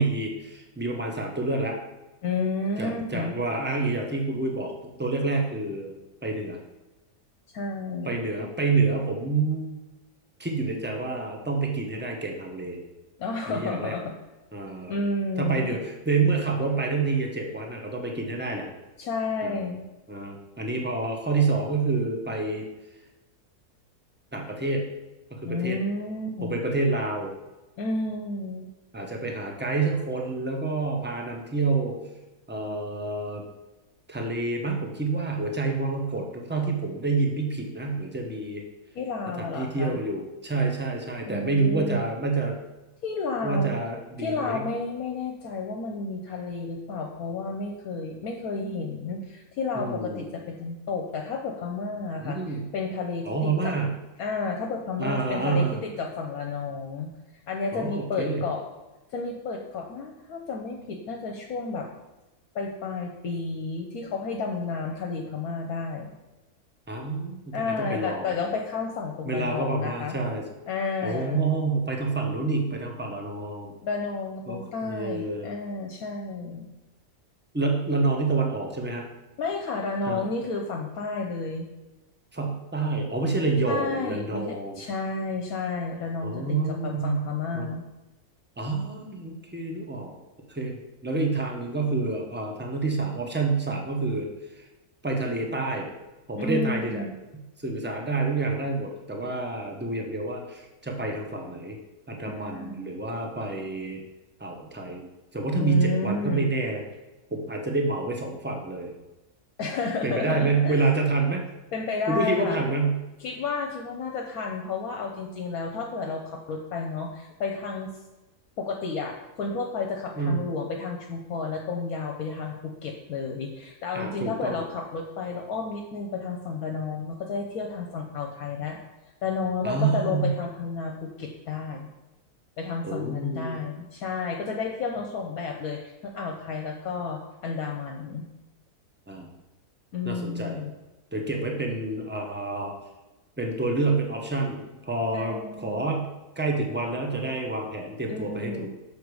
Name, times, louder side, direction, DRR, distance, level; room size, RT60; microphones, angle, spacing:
voice 1, 0.0-1.8 2.8-4.7 5.0-5.9 6.2-6.6 8.0-9.7 10.4-12.8 13.5-14.0 14.5-15.0 15.4-18.7 19.4-19.6 20.1-22.7 24.3-24.8 25.3-25.8 26.4-27.3 28.9-32.0 32.5-33.4 34.1-38.6 39.4-42.6 43.4-44.6 49.7-50.3 52.2-52.6 53.2-53.9 55.0-55.8 57.7-58.4 66.9-68.4 69.2-70.4 71.0-73.7 74.5-75.5 77.5-79.1 80.0-80.2 82.3-84.8 86.2-87.2 87.5-87.7 88.6-90.1 90.5-90.8 91.0-94.3 94.6-94.7 95.0-95.9 96.3-97.0 97.6-101.8 102.1-104.0 104.4-105.0 105.3-106.8 107.3-108.9 110.0-111.4 112.1-113.0 120.2-120.5 123.9-124.6 129.6-130.3 132.8-133.6 139.1-139.3 140.0-140.6 141.1-142.7 143.4-146.1 146.4-148.7, right 3 dB, 10° right, 2 dB, 0.7 m, -28 dB
voice 2, 2.2-3.4 7.5-8.1 13.2-14.1 14.9-15.7 19.0-19.8 25.4-26.6 27.8-28.7 38.9-40.0 41.3-42.0 43.0-43.8 44.2-53.7 54.2-57.1 57.5-58.6 59.1-61.9 62.5-66.1 67.5-70.2 70.7-71.4 73.8-76.7 79.4-81.7 83.7-87.8 96.3-97.1 102.2-102.9 105.5-106.5 109.6-110.8 111.7-112.6 113.2-117.9 118.6-128.8 129.2-131.9 132.6-138.3 139.9-140.7 145.1-145.9 148.1-148.7, left 4 dB, 70° left, 2 dB, 1.1 m, -31 dB
6.6 x 5.0 x 4.8 m, 1.1 s
omnidirectional pair, 1.6 m